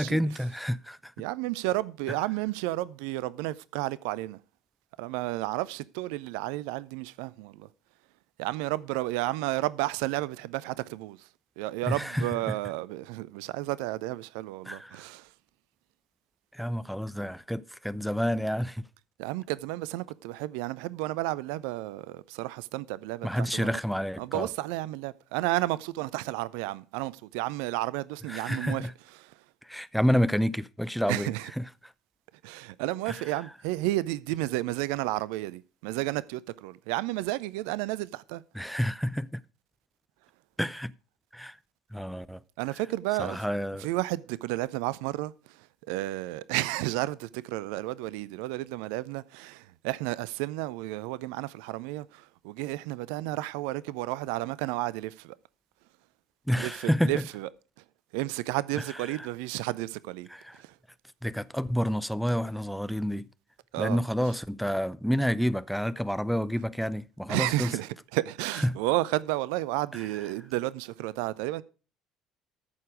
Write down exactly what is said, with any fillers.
لك انت. يا عم امشي يا رب، يا عم امشي يا ربي، ربنا يفكها عليك وعلينا. انا ما اعرفش التقل اللي عليه العيال دي، مش فاهمه والله. يا عم يا رب, رب يا عم يا رب احسن لعبه بتحبها في حياتك تبوظ. يا, يا رب. آه، مش عايز ادعي ادعيه مش حلوه والله. يا عم خلاص، ده كانت كانت زمان يعني. يا عم كانت زمان، بس انا كنت بحب يعني بحب وانا بلعب اللعبه بصراحه، استمتع باللعبه ما بتاعتي حدش وانا يرخم أه، عليك، ببص اه. عليها يا عم اللعبه، انا انا مبسوط وانا تحت العربيه يا عم، انا مبسوط يا عم، العربيه تدوسني يا عم موافق. يا عم انا ميكانيكي مالكش دعوه بيا. انا موافق يا عم، هي هي دي دي مزاج, مزاج انا العربيه دي، مزاج انا التويوتا كرولا يا عم، مزاجي كده انا نازل تحتها. اه. انا فاكر بقى ف- صراحه. في واحد كنا لعبنا معاه في مره. آه، مش عارف تفتكره ولا لأ، الواد وليد الواد وليد لما لعبنا، احنا قسمنا وهو جه معانا في الحراميه، وجه احنا بدأنا، راح هو راكب ورا واحد على مكنه وقعد يلف بقى، لف لف بقى، يمسك حد يمسك وليد، مفيش حد يمسك وليد. دي كانت اكبر نصبايا واحنا صغيرين دي. لانه اه. خلاص انت مين هيجيبك؟ هركب عربيه واجيبك يعني؟ ما خلاص خلصت. وهو خد بقى والله، وقعد ادى الواد، مش فاكر وقتها تقريبا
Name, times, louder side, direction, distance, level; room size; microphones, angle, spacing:
voice 1, 0.0-1.1 11.8-12.3 14.7-15.0 16.5-18.9 23.2-24.5 28.3-28.9 29.6-31.9 33.1-33.2 38.5-39.4 40.6-40.9 41.3-41.6 41.9-42.4 43.2-43.9 56.5-57.3 59.1-59.3 60.3-60.6 61.2-63.3 63.8-67.7 68.6-68.8, equal, ahead, 0.6 m, -29 dB
voice 2, 1.2-4.4 5.0-7.7 8.4-11.3 11.6-15.3 19.2-23.7 24.2-28.9 29.2-29.4 31.1-31.5 32.4-38.4 42.6-43.4 43.8-55.4 56.6-57.5 58.1-60.3 60.5-60.8 63.7-64.0 67.3-71.6, right 17 dB, 65° right, 0.4 m, -32 dB
14.0 x 6.7 x 4.9 m
figure-of-eight pair, 55°, 0 cm